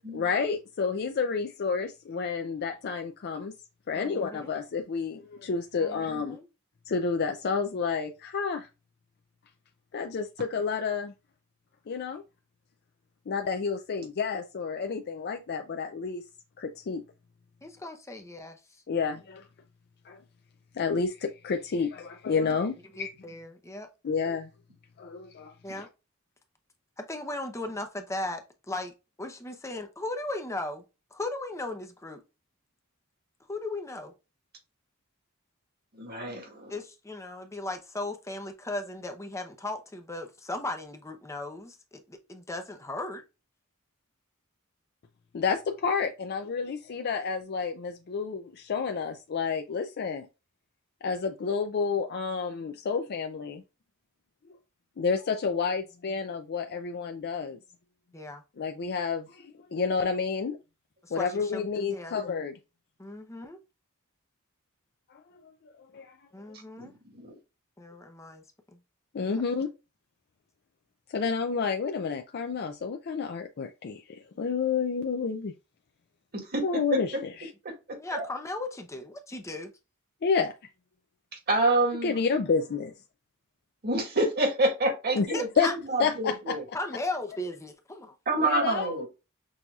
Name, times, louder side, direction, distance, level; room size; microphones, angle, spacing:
voice 1, 0.1-3.5 3.9-6.4 6.9-8.7 9.9-11.1 11.9-12.2 13.3-16.2 16.6-17.0 18.9-19.4 20.0-20.2 20.7-23.1 24.0-24.5 25.0-25.8 45.3-50.3 51.0-53.6 55.0-57.6 58.6-60.6 61.1-62.5 65.1-65.5 65.9-66.1 69.1-69.7 71.1-75.5 76.6-77.5 80.2-80.5 82.0-82.9 85.1-85.7 86.0-86.6 88.4-89.1, left 5 dB, 50° left, 0.4 m, -30 dB
voice 2, 3.9-4.5 5.8-6.5 17.6-18.6 23.0-23.9 25.6-25.9 27.0-30.8 31.1-32.2 33.5-34.1 36.7-43.2 58.1-58.4 61.0-61.6 61.9-62.2 63.0-63.6 66.3-66.9 67.8-68.4 68.7-68.8 69.2-69.4 78.0-79.7 85.1-85.7 86.7-88.1, left 2 dB, 15° left, 0.7 m, -37 dB
voice 3, 36.0-36.7 66.8-67.3 76.3-76.6 78.1-78.3 81.5-82.1 83.8-86.6 88.2-89.1, right 2 dB, 45° right, 1.9 m, -27 dB
6.1 x 2.8 x 2.3 m
head